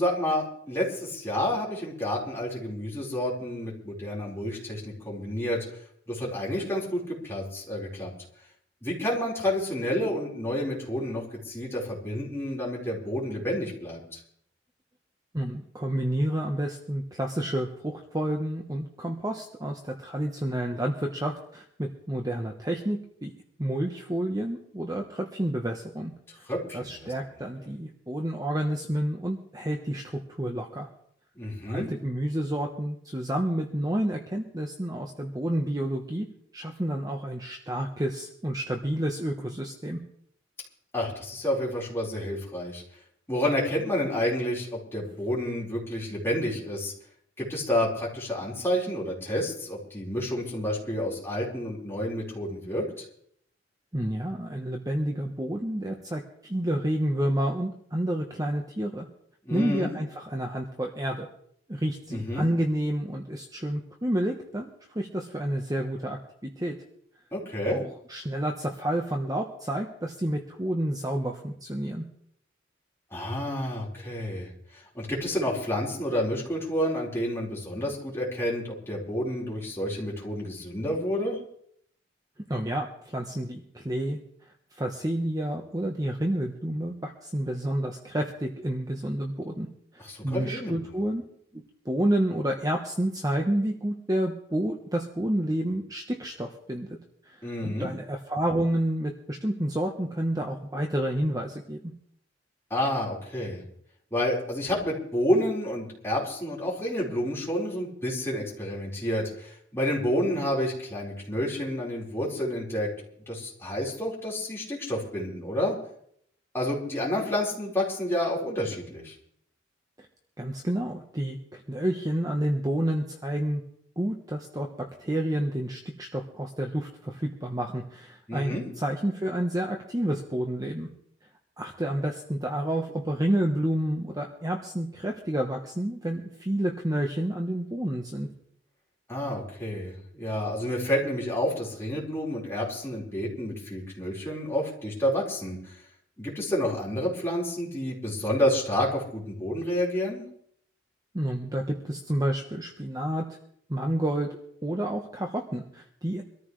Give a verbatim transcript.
Sag mal, letztes Jahr habe ich im Garten alte Gemüsesorten mit moderner Mulchtechnik kombiniert. Das hat eigentlich ganz gut geplatzt, äh, geklappt. Wie kann man traditionelle und neue Methoden noch gezielter verbinden, damit der Boden lebendig bleibt? Hm, Kombiniere am besten klassische Fruchtfolgen und Kompost aus der traditionellen Landwirtschaft mit moderner Technik wie Mulchfolien oder Tröpfchenbewässerung. Das Tröpfchenbewässerung. stärkt dann die Bodenorganismen und hält die Struktur locker. Alte Mhm. Gemüsesorten zusammen mit neuen Erkenntnissen aus der Bodenbiologie schaffen dann auch ein starkes und stabiles Ökosystem. Ach, das ist ja auf jeden Fall schon mal sehr hilfreich. Woran erkennt man denn eigentlich, ob der Boden wirklich lebendig ist? Gibt es da praktische Anzeichen oder Tests, ob die Mischung zum Beispiel aus alten und neuen Methoden wirkt? Ja, ein lebendiger Boden, der zeigt viele Regenwürmer und andere kleine Tiere. Nimm dir Mhm. einfach eine Handvoll Erde. Riecht sie Mhm. angenehm und ist schön krümelig, dann spricht das für eine sehr gute Aktivität. Okay. Auch schneller Zerfall von Laub zeigt, dass die Methoden sauber funktionieren. Ah, okay. Und gibt es denn auch Pflanzen oder Mischkulturen, an denen man besonders gut erkennt, ob der Boden durch solche Methoden gesünder wurde? Oh ja, Pflanzen wie Klee, Phacelia oder die Ringelblume wachsen besonders kräftig in gesundem Boden. Ach, sogar Ringelblume. Mischkulturen, Bohnen oder Erbsen zeigen, wie gut der Bo das Bodenleben Stickstoff bindet. Und deine Mhm. Erfahrungen mit bestimmten Sorten können da auch weitere Hinweise geben. Ah, okay. Weil, also ich habe mit Bohnen und Erbsen und auch Ringelblumen schon so ein bisschen experimentiert. Bei den Bohnen habe ich kleine Knöllchen an den Wurzeln entdeckt. Das heißt doch, dass sie Stickstoff binden, oder? Also die anderen Pflanzen wachsen ja auch unterschiedlich. Ganz genau. Die Knöllchen an den Bohnen zeigen gut, dass dort Bakterien den Stickstoff aus der Luft verfügbar machen. Ein Mhm. Zeichen für ein sehr aktives Bodenleben. Achte am besten darauf, ob Ringelblumen oder Erbsen kräftiger wachsen, wenn viele Knöllchen an den Bohnen sind. Ah, okay. Ja, also mir fällt nämlich auf, dass Ringelblumen und Erbsen in Beeten mit viel Knöllchen oft dichter wachsen. Gibt es denn noch andere Pflanzen, die besonders stark auf guten Boden reagieren? Nun, da gibt es zum Beispiel Spinat, Mangold oder auch Karotten, die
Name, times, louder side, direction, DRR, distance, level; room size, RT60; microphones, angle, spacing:
voice 1, 0.0-5.6 6.1-8.1 8.8-14.2 26.5-27.1 31.3-31.9 40.9-42.8 43.3-46.9 47.4-52.8 59.4-59.9 62.1-62.5 67.3-67.8 73.1-81.4 90.0-91.0 97.4-97.9 102.7-103.6 104.1-112.9 113.3-115.7 116.5-119.1 128.3-128.6 139.1-145.7 146.2-150.2, left 1 dB, 15° left, -5 dB, 4.7 m, -29 dB
voice 2, 15.3-23.3 23.6-26.1 26.7-30.9 31.7-36.3 36.5-40.0 53.9-59.1 59.5-61.3 61.7-66.8 67.7-67.8 68.1-72.0 82.5-84.2 84.7-89.7 89.9-91.2 91.5-97.0 97.2-101.8 120.4-123.6 124.0-130.9 131.6-138.3 151.1-153.2 153.7-154.3 154.6-156.2, right 1 dB, 20° right, 2 dB, 1.1 m, -29 dB
24.0 x 14.0 x 3.3 m, 0.68 s
head